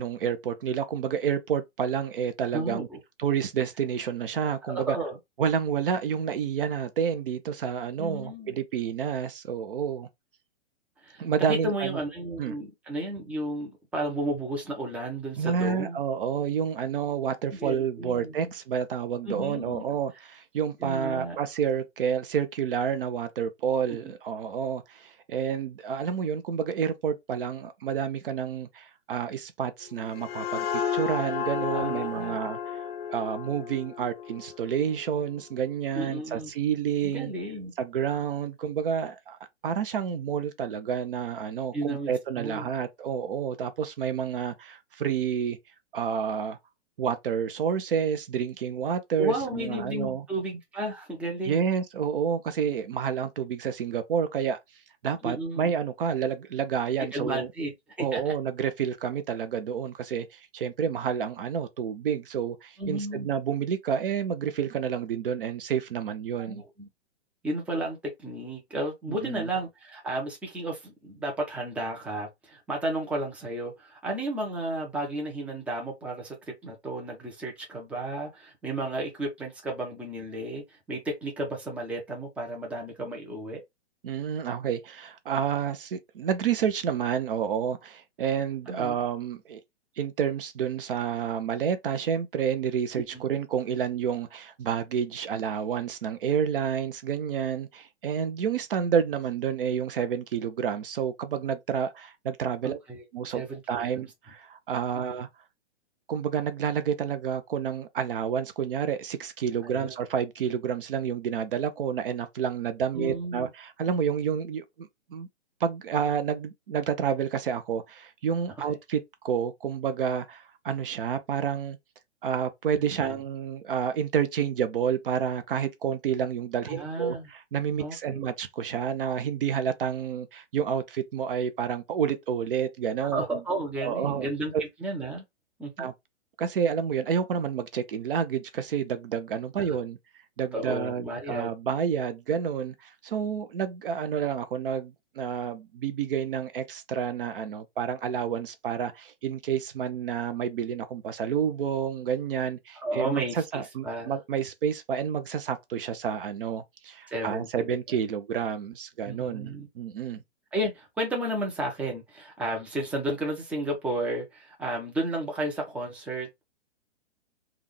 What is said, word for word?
Nung airport nila kumbaga airport pa lang, eh, talagang Mm. tourist destination na siya. Kumbaga Oo. walang-wala yung NAIA natin dito sa ano, Hmm. Pilipinas, oo. Nakita Madaming mo yung ano ano, yung hmm. ano yun, yung parang bumubuhos na ulan dun sa Ah, dome? oo yung ano, waterfall Galing. vortex ba tawag doon, Mhm. oo. Yung Yun pa nga. pa-circle circular na Mhm. waterfall, oo. And, ah, alam mo yun kumbaga airport pa lang madami ka ng, ah, spots na mapapag-picturan gano'n, may mga, Ah. ah, moving art installations ganyan, sa Mm, ang ceiling, galing. sa ground. Kumbaga para siyang mall talaga na ano, Yun na kumpleto na mismo. lahat, oo. Tapos may mga free, ah, water sources, drinking waters, Wow, may mga libreng ano tubig pa, ang galing. Yes, oo. Kasi mahal ang tubig sa Singapore kaya dapat may Mm. ano ka lalag May lagayan. So kalmate. oo, nag-refill kami talaga doon kasi siyempre mahal ang ano, tubig. So instead Mhm. na bumili ka, eh, mag-refill ka na lang din dun and safe naman yun. Oh, yun pala ang technique. Ah, buti na Mm. lang. Um, speaking of dapat handa ka, matanong ko lang sa'yo, ano yung mga bagay na hinanda mo para sa trip na 'to? Nag-research ka ba? May mga equipments ka bang binili? May technique ka ba sa maleta mo para madami kang maiuwi? Hmm, okey. Ah, si nag-research naman, oo. And, Mhm. um, i in terms dun sa maleta siyempre ni-research Mhm. ko rin kung ilan yung baggage allowance ng airlines, ganyan. And yung standard naman dun, eh, yung seven kilograms. So kapag nagtra nag-travel Okey, most of the seven time, kilograms na. Mhm. ah, kumbaga naglalagay talaga ako ng allowance. Kunyari six kilograms Ayan. or five kilograms lang yung dinadala ko na enough lang na damit na Hmm. alam mo yung yung yu m 'pag, ah, nag nagta-travel kasi ako, yung Okey. outfit ko kumbaga ano siya parang, ah, puwede siyang, ah, interchangeable para kahit konti lang yung dalhin ko, Ah, nami-mix and okey. match ko siya na hindi halatang yung outfit mo ay parang paulit-ulit, gano'n. Oo, galing. Oo. Gandang tip niyan, ah. Mhm. Tap kasi alam mo yun, ayoko naman mag-check-in luggage kasi dagdag ano pa yun, Totoo, dagdag, bayad. ah, bayad, gano'n. So nag-aano na lang ako, nag nagbibigay ng extra na ano, parang allowance para in case man na may bilhin akong pasalubong, ganyan, eh, Oo, may magsasa space pa. mag may space pa and magsasakto siya sa ano, ah, seven seven kilogram. kilograms, gano'n. Mhm. Mm. Ayan, kuwento mo naman sa'kin, um, since nandun ka na sa Singapore, um, dun lang ba kayo sa concert?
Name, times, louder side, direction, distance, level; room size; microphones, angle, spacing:
voice 1, 0.0-2.9 3.2-5.0 5.4-10.1 11.2-12.0 12.4-12.5 15.4-30.7 30.9-37.3 37.8-39.4 39.6-45.6 45.9-46.6 47.0-50.3 51.5-54.6 55.0-57.5 58.0-66.6 69.1-69.5 84.0-89.6 90.0-102.8 103.1-103.4 103.7-105.3 106.1-115.3 115.6-121.8 122.2-133.4 133.8-134.3 134.5-134.6 135.8-135.9 136.4-140.0 140.4-160.2, right 8 dB, 50° right, 0.6 m, -29 dB
voice 2, 2.5-3.0 4.4-5.2 8.0-8.5 11.0-16.0 17.5-18.5 19.3-20.0 20.8-21.4 31.7-32.4 35.9-36.5 37.0-37.7 41.7-42.7 49.2-51.6 55.2-55.7 57.0-57.7 58.0-58.3 62.8-63.3 66.4-66.9 67.4-76.4 76.6-83.6 88.7-89.0 93.1-93.2 102.6-103.0 103.3-104.1 105.0-105.1 109.6-109.9 112.9-113.5 118.6-118.7 123.0-123.2 126.7-127.3 127.8-128.3 133.1-134.5 134.8-135.2 135.6-135.9 140.5-141.5 152.8-154.1 157.1-157.7 159.0-159.7 160.5-166.4, right 1 dB, 5° right, 0.6 m, -33 dB
sound 1, 29.9-35.3, left 7 dB, 55° left, 0.6 m, -33 dB
3.4 x 2.4 x 3.2 m
figure-of-eight pair, 125°, 34 cm